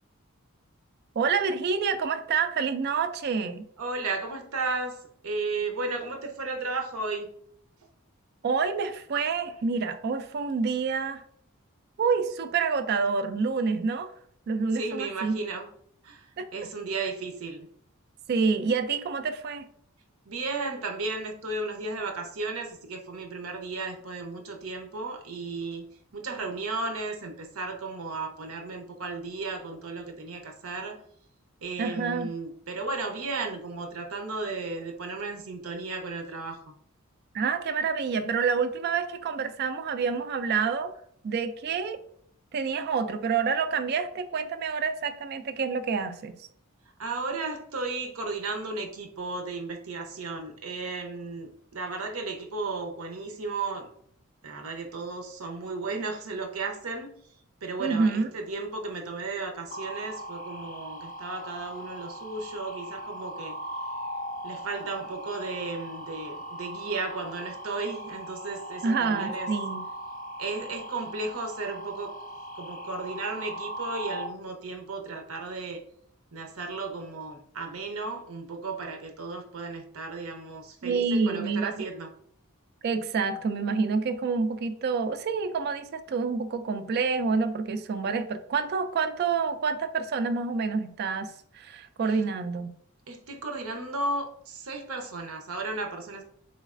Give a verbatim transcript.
Hola Virginia, ¿cómo estás? Feliz noche. Hola, ¿cómo estás? Eh, bueno, ¿cómo te fue en el trabajo hoy? Hoy me fue, mira, hoy fue un día, uy, súper agotador, lunes, ¿no? Los lunes Sí, son me así. imagino. Es un día difícil. Sí, ¿y a ti cómo te fue? Bien, también estuve unos días de vacaciones, así que fue mi primer día después de mucho tiempo y muchas reuniones, empezar como a ponerme un poco al día con todo lo que tenía que hacer. Ajá. Em, pero bueno, bien, como tratando de, de ponerme en sintonía con el trabajo. Ah, qué maravilla, pero la última vez que conversamos habíamos hablado de que tenías otro, pero ahora lo cambiaste. Cuéntame ahora exactamente qué es lo que haces. Ahora estoy coordinando un equipo de investigación. Em, la verdad que el equipo buenísimo, la verdad que todos son muy buenos en lo que hacen, pero bueno, Ujú. este tiempo que me tomé de vacaciones fue como que estaba cada uno en lo suyo, quizás como que les falta un poco de, de- de guía cuando no estoy, entonces eso también Ah, es, sí. es, es complejo ser un poco como coordinar un equipo y al mismo tiempo tratar de, de hacerlo como ameno, un poco para que todos puedan estar, digamos, felices con Sí, lo que me están imagino. haciendo. Exacto, me imagino que es como un poquito, sí, como dices tú, es un poco complejo, bueno, porque son varias, per- ¿cuántos, cuánto, cuántas personas más o menos estás coordinando? Estoy coordinando seis personas. Ahora una persona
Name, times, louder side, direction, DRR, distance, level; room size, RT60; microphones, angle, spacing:
voice 1, 1.2-3.6 8.4-11.2 12.0-14.1 14.5-15.4 16.4-16.5 18.3-19.7 31.8-32.3 37.3-40.9 41.2-42.0 42.5-46.3 57.8-58.3 68.8-69.8 80.8-81.8 82.8-92.7, right 5 dB, 50° right, 11 dB, 0.3 m, -28 dB
voice 2, 3.8-7.3 14.7-15.7 16.0-17.7 20.3-25.8 26.1-31.0 31.6-36.6 47.0-53.9 54.4-57.1 57.6-63.6 64.4-69.5 70.4-72.2 72.6-75.8 76.3-82.2 92.0-92.3 93.1-96.2, right 3 dB, 80° right, 4 dB, 0.7 m, -34 dB
sound 1, 59.7-74.3, equal, 40° left, 0.5 m, -39 dB
4.0 x 3.1 x 2.4 m, 0.64 s
head